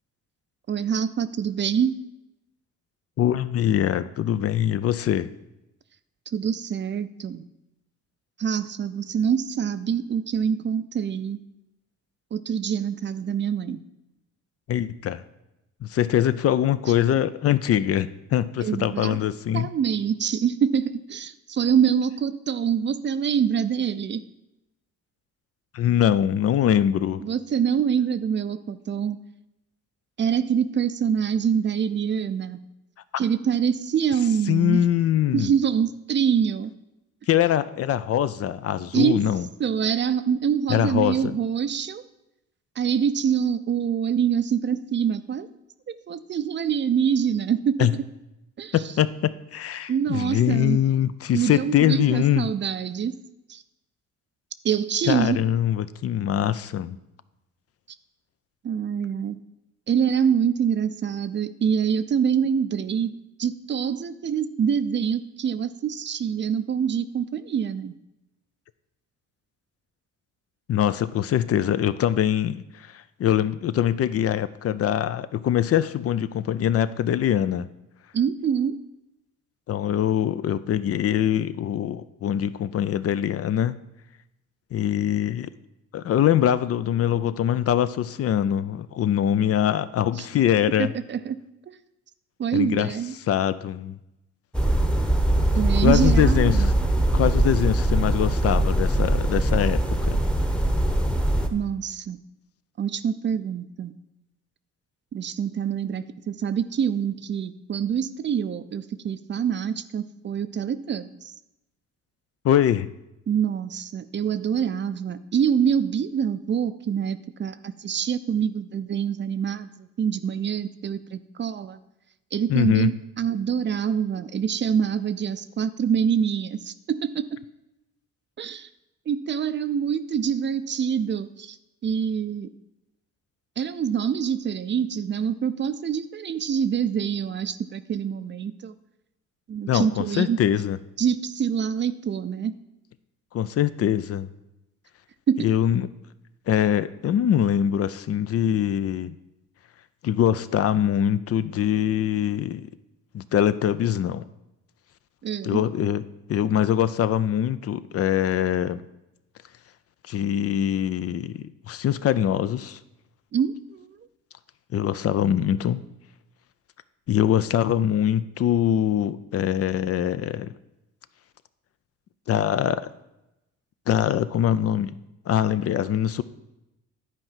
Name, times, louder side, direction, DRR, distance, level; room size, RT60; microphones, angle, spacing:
voice 1, 0.7-2.0 6.3-7.4 8.4-11.4 12.3-13.8 18.6-19.2 19.5-24.2 27.2-29.2 30.2-32.6 33.2-34.8 35.3-36.7 38.9-39.2 39.6-42.0 42.8-45.5 45.9-47.9 48.6-48.7 49.9-50.8 51.3-53.2 53.5-53.6 54.6-55.4 58.6-59.4 59.9-67.9 78.1-78.8 90.2-90.3 90.8-91.4 91.7-91.8 92.4-93.1 95.5-96.7 101.5-102.2 102.8-103.9 105.1-111.3 113.3-121.8 122.3-127.3 128.4-128.7 129.1-131.6 131.8-132.5 133.6-138.7 139.5-140.4 141.0-142.5 145.3-145.5 155.2-155.6 163.3-164.0, right 8 dB, 40° right, 13 dB, 0.5 m, -25 dB
voice 2, 3.2-5.3 14.7-15.2 15.8-19.7 25.7-27.2 34.5-35.5 37.3-39.5 40.7-41.4 47.8-47.9 48.7-52.5 55.1-57.0 70.7-77.7 79.7-83.8 84.7-85.5 85.9-90.9 92.5-92.9 93.3-94.0 95.8-96.7 97.1-100.2 112.4-112.9 122.5-122.9 139.7-140.8 143.3-144.3 145.4-145.9 146.5-149.2 150.0-152.7 153.1-154.2 155.4-158.8 160.1-162.8 164.7-165.8 167.1-170.5 172.3-172.9 173.9-175.0 175.3-176.2, left 10 dB, 50° left, 14 dB, 0.4 m, -23 dB
sound 1, 94.5-101.5, right 1 dB, 5° left, 0.9 m, -22 dB
10.5 x 4.5 x 5.7 m, 0.90 s
cardioid pair, 90°, 30 cm